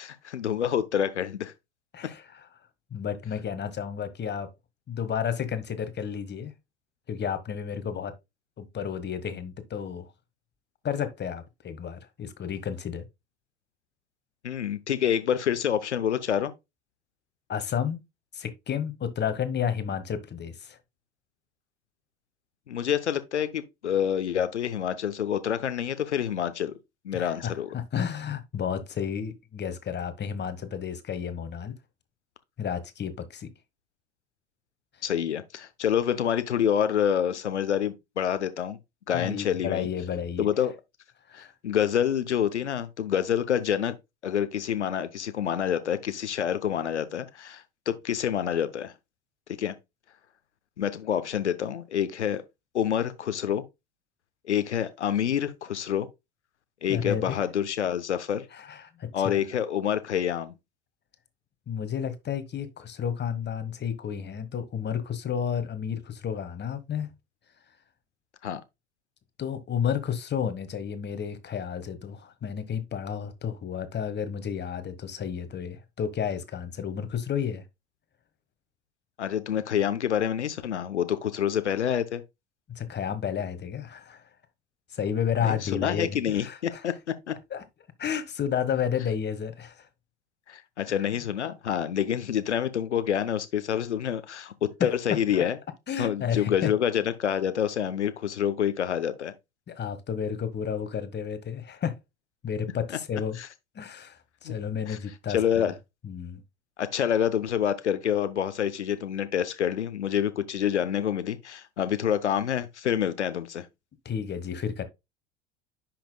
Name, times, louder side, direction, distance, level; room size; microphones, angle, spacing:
voice 1, 0.0-1.5 14.4-16.5 22.7-26.7 27.0-27.7 35.0-38.8 39.1-39.9 40.4-40.7 41.3-43.9 44.2-48.9 49.6-49.7 50.8-52.4 52.7-53.6 54.5-56.1 56.8-58.5 59.1-60.5 68.4-68.6 79.2-82.2 85.4-86.9 87.3-87.4 90.5-95.6 96.0-99.3 103.4-103.5 104.4-104.5 104.9-105.0 105.3-105.7 106.8-113.7, left 9 dB, 85° left, 0.8 m, -27 dB
voice 2, 2.9-4.5 4.9-6.5 7.1-8.1 8.6-10.1 10.8-13.0 17.5-18.0 18.3-20.8 27.1-31.7 32.6-33.5 39.1-40.5 41.3-41.5 56.9-57.4 58.5-59.4 61.7-67.1 69.4-77.6 82.7-84.2 84.9-86.8 87.5-87.6 88.0-89.9 91.0-91.1 94.8-94.9 95.3-95.4 95.9-96.7 99.7-101.9 102.4-103.4 103.7-105.6 106.0-106.4 114.0-114.8, left 8 dB, 30° left, 1.4 m, -31 dB
10.5 x 5.9 x 2.2 m
figure-of-eight pair, 70°, 34 cm